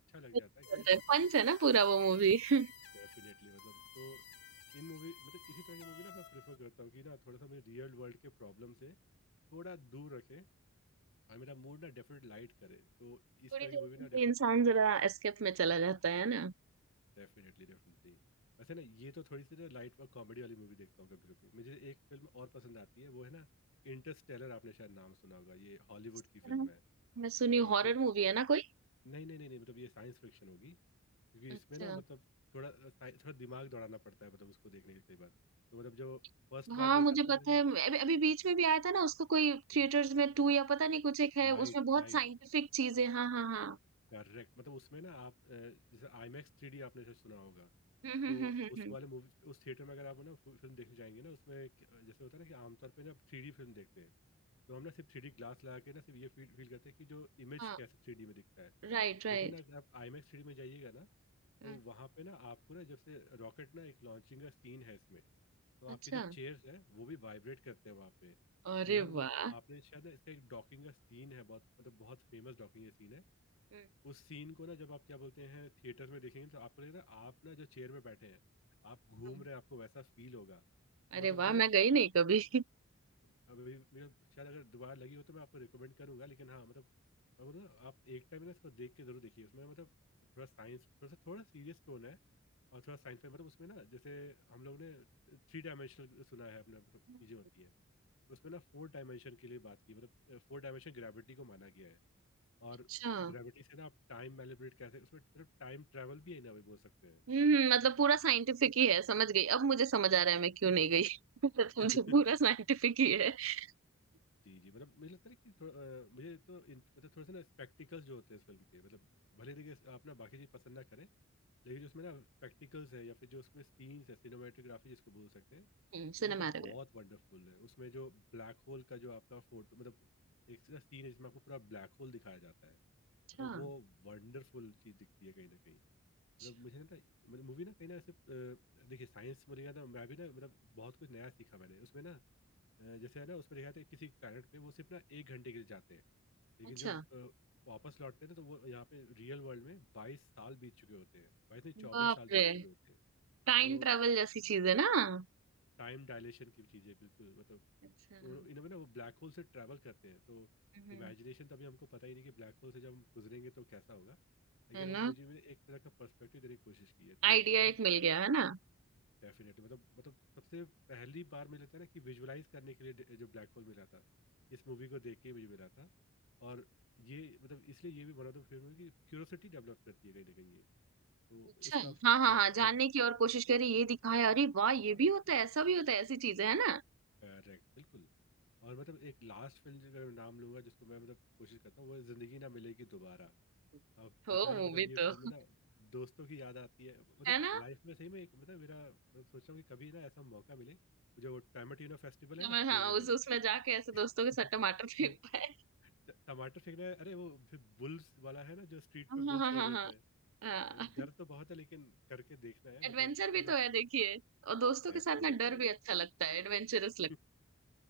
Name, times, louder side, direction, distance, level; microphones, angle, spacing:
voice 1, 0.0-0.9 2.9-4.2 4.7-9.0 9.5-10.5 11.3-14.2 17.2-18.2 18.6-23.5 23.8-26.8 27.6-27.9 29.0-30.8 31.3-32.2 32.5-35.3 35.7-36.2 36.5-37.6 38.2-38.3 39.7-39.9 41.4-42.2 44.1-47.7 48.3-54.1 54.7-58.7 59.3-61.1 61.6-65.2 65.8-68.4 68.8-73.2 74.0-78.4 78.8-80.6 81.2-81.6 83.2-86.9 87.4-89.9 90.4-92.2 92.7-96.9 97.2-97.7 98.3-102.0 102.6-102.9 103.2-107.2 111.8-112.2 114.4-119.0 119.3-121.1 121.6-125.7 126.2-130.0 130.5-132.8 133.4-135.8 136.4-142.2 142.8-146.0 146.6-147.3 147.7-153.0 153.6-153.9 155.8-157.6 158.2-160.5 160.9-164.2 164.7-167.8 169.2-174.0 174.5-175.9 176.4-176.7 177.0-180.7 181.3-182.0 182.3-182.8 184.7-185.0 187.2-188.1 188.6-193.3 194.0-195.5 195.8-200.8 201.2-203.1 203.9-204.1 205.0-205.2 205.8-210.0 210.7-213.5 214.9-215.7 217.1-217.2, left 3 dB, 70° left, 1.5 m, -51 dB
sound 1, 0.6-6.6, left 7 dB, 55° left, 1.6 m, -55 dB
voice 2, 0.7-2.7 13.5-13.9 14.1-16.5 26.5-26.7 27.2-28.7 31.8-32.0 36.7-43.8 48.0-48.9 57.6-57.8 58.8-59.5 61.6-61.7 66.1-66.3 68.6-69.5 73.7-73.9 81.1-82.6 97.1-97.2 103.0-103.3 107.3-111.2 111.4-113.7 125.9-126.5 133.4-133.6 136.4-136.5 146.8-147.0 151.8-152.6 153.5-155.3 158.1-158.2 160.9-161.1 164.7-165.1 167.2-168.6 181.6-186.8 194.3-195.1 197.3-197.6 202.4-205.5 209.1-209.9 210.4-210.9 212.8-214.2 214.5-217.2, right 6 dB, 75° right, 0.6 m, -31 dB
head